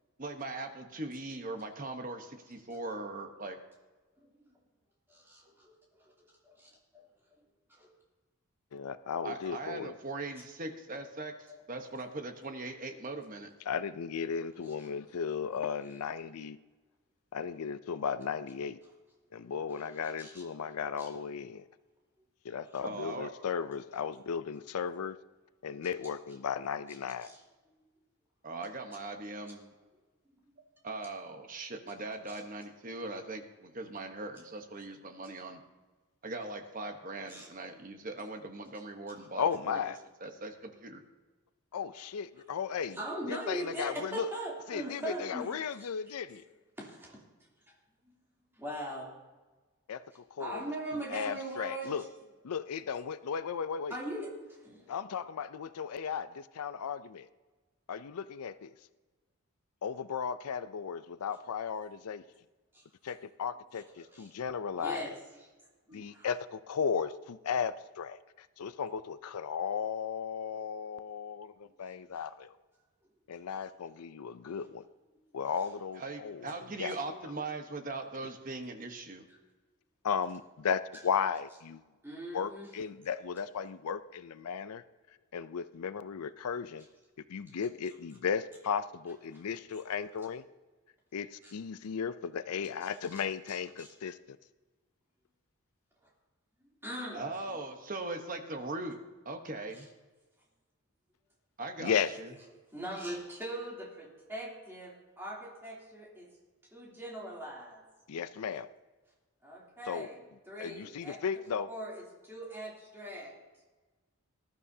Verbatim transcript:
like my Apple two E or my Commodore sixty-four, or like. Yeah, I was. I, I had a four eighty-six S X. That's when I put the twenty-eight eight modem in it. I didn't get into them until uh, ninety. I didn't get into about ninety-eight. And boy, when I got into them, I got all the way in. Shit, I started oh, building servers. I was building servers and networking by ninety-nine. Oh, I got my I B M. Oh shit, my dad died in ninety-two, and I think because of my inheritance, that's what I used my money on. I got like five grand, and I used it. I went to Montgomery Ward and bought oh, my S X computer. Oh shit! Oh hey, oh, this no, thing that got real. Look, see, this thing got real good, didn't it? Wow. Ethical core, abstract. Look, look, it done went. Wait, wait, wait, wait, wait. Are you? I'm talking about with your A I, this counter argument. Are you looking at this? Overbroad categories without prioritization. The protective architecture is too generalized. Yes. The ethical core is too abstract. So it's gonna go through and cut all of the things out of it. And now it's gonna give you a good one. Where all of those. How, you, how can you optimize without those being an issue? Um, that's why you mm-hmm. work in that. Well, that's why you work in the manner and with memory recursion. If you give it the best possible initial anchoring, it's easier for the A I to maintain consistency. Oh, so it's like the root. Okay. I got yes. you. Number two, the protective architecture is too generalized. Yes, ma'am. Okay. So Three, you see the fix though. Four is too abstract.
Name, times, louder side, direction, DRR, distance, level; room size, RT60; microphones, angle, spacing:
voice 1, 0.2-3.6 9.2-11.3 11.7-13.5 22.8-23.3 28.4-29.7 30.8-35.6 36.2-39.8 40.2-41.0 65.9-66.2 76.0-79.2 97.1-99.0 99.2-99.9 101.6-102.3, right 2 dB, 35° right, 5 dB, 1.1 m, -40 dB
voice 2, 4.2-4.5 5.1-6.1 6.4-7.1 7.8-7.9 11.5-11.6 14.7-14.9 19.4-19.9 20.2-20.4 21.0-21.1 27.2-27.4 30.2-30.4 35.2-35.3 37.3-37.5 42.9-45.9 46.8-47.2 47.7-47.8 48.0-48.1 48.6-49.1 50.4-52.1 53.9-54.9 62.7-62.8 63.7-64.3 64.8-65.1 66.1-66.3 74.5-74.6 82.0-82.7 89.3-89.4 91.4-91.5 93.1-93.2 93.5-93.9 96.8-97.2 99.7-99.8 101.9-102.0 102.7-106.3 106.7-107.8 109.4-111.2 111.7-113.3, right 1 dB, 10° right, -5 dB, 3.0 m, -41 dB
voice 3, 8.7-9.9 13.7-16.6 17.3-18.8 19.3-21.6 22.4-25.2 25.6-27.3 39.4-40.0 41.7-43.0 43.3-44.3 44.7-46.4 49.9-50.6 50.9-52.1 52.4-54.0 54.9-57.3 57.9-58.7 59.8-62.2 63.0-65.1 65.9-72.5 73.3-74.9 75.3-76.9 80.0-81.8 82.3-84.8 85.3-86.9 87.3-90.4 91.1-94.4 101.8-102.1 108.1-108.7 109.9-110.1 110.6-111.7, left 6 dB, 85° left, 14 dB, 0.4 m, -35 dB
19.5 x 12.5 x 2.8 m, 1.3 s
head